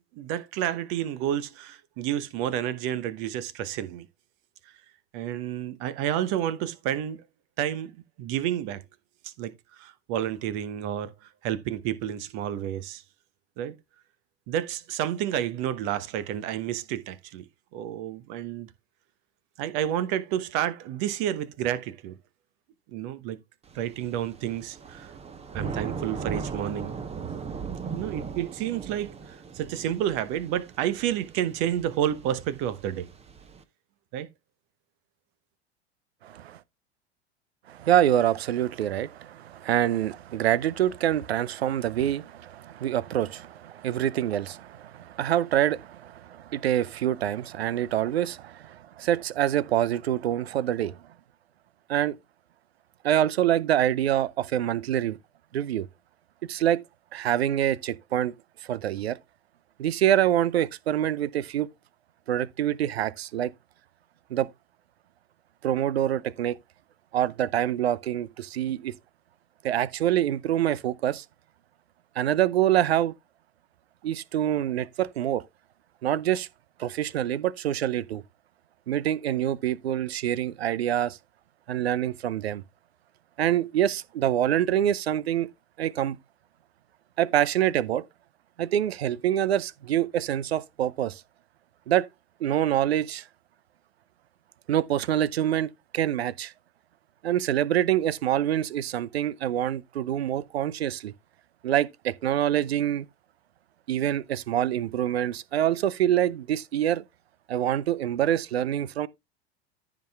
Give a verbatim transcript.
That clarity in goals gives more energy and reduces stress in me. And I, I also want to spend time giving back, like volunteering or helping people in small ways, right? That's something I ignored last night and I missed it actually. Oh, and I, I wanted to start this year with gratitude, you know, like writing down things I'm thankful for each morning. You know, it, it seems like such a simple habit, but I feel it can change the whole perspective of the day, right? Yeah, you are absolutely right. And gratitude can transform the way we approach everything else. I have tried it a few times and it always sets as a positive tone for the day. And I also like the idea of a monthly re- review. It's like having a checkpoint for the year. This year I want to experiment with a few productivity hacks like the Pomodoro technique or the time blocking to see if they actually improve my focus. Another goal I have is to network more, not just professionally but socially too. Meeting a new people, sharing ideas, and learning from them. And yes, the volunteering is something I com- I passionate about. I think helping others give a sense of purpose that no knowledge, no personal achievement can match. And celebrating a small wins is something I want to do more consciously, like acknowledging even a small improvements. I also feel like this year I want to embrace learning from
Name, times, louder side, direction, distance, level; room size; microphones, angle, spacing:
voice 1, 0.1-4.1 5.1-7.2 7.6-7.9 8.2-8.8 9.2-9.5 9.8-11.1 11.4-13.0 13.6-13.7 14.5-17.4 17.7-18.7 19.6-22.2 22.9-23.4 23.7-25.1 25.5-27.0 27.9-33.1 34.1-34.3, right 11 dB, 45° right, 1.0 m, -30 dB
Thunder / Rain, 23.7-33.6, right 5 dB, 20° right, 1.0 m, -38 dB
voice 2, 36.2-36.6 37.7-50.9 51.9-52.2 53.0-55.2 55.5-55.9 56.5-56.8 57.1-58.3 58.7-59.2 59.8-61.7 62.3-63.5 64.3-64.5 65.6-66.5 67.1-68.9 69.6-71.2 72.2-73.1 74.0-75.4 76.0-76.5 76.8-78.2 78.9-81.2 81.7-82.6 83.4-85.5 85.8-86.2 87.2-88.0 88.6-91.2 91.9-92.0 92.4-93.2 94.7-96.5 97.2-101.1 101.6-103.0 103.9-107.0 107.5-109.1, right 11 dB, 70° right, 0.6 m, -26 dB
14.0 x 5.9 x 2.3 m
figure-of-eight pair, 80°, 33 cm